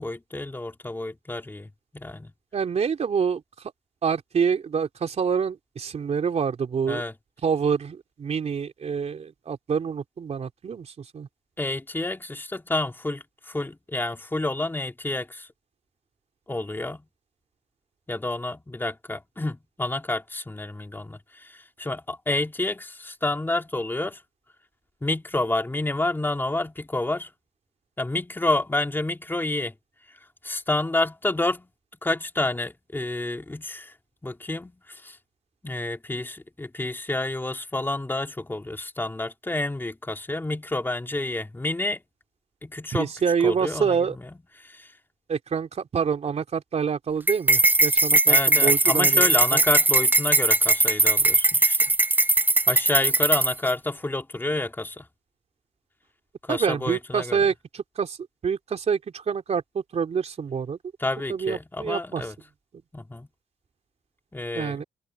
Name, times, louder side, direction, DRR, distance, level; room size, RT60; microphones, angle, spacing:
voice 1, 0.0-1.7 1.9-2.3 6.9-7.1 11.6-15.5 16.5-17.1 18.1-24.2 25.0-27.3 28.0-29.7 30.1-31.7 32.0-33.9 34.2-35.2 35.6-42.0 42.6-43.1 43.4-44.9 48.2-51.9 52.7-55.1 56.4-57.5 61.0-62.3 62.9-63.3 64.3-64.8, left 2 dB, 15° left, 3.0 m, -29 dB
voice 2, 2.5-3.4 4.0-7.0 7.4-11.3 42.9-44.1 45.3-49.6 56.5-58.2 58.4-60.8 61.3-62.2 64.5-64.8, right 6 dB, 55° right, 3.2 m, -26 dB
sound 1, 47.3-53.7, right 2 dB, 15° right, 0.6 m, -20 dB
open air
cardioid pair, 75°, 13 cm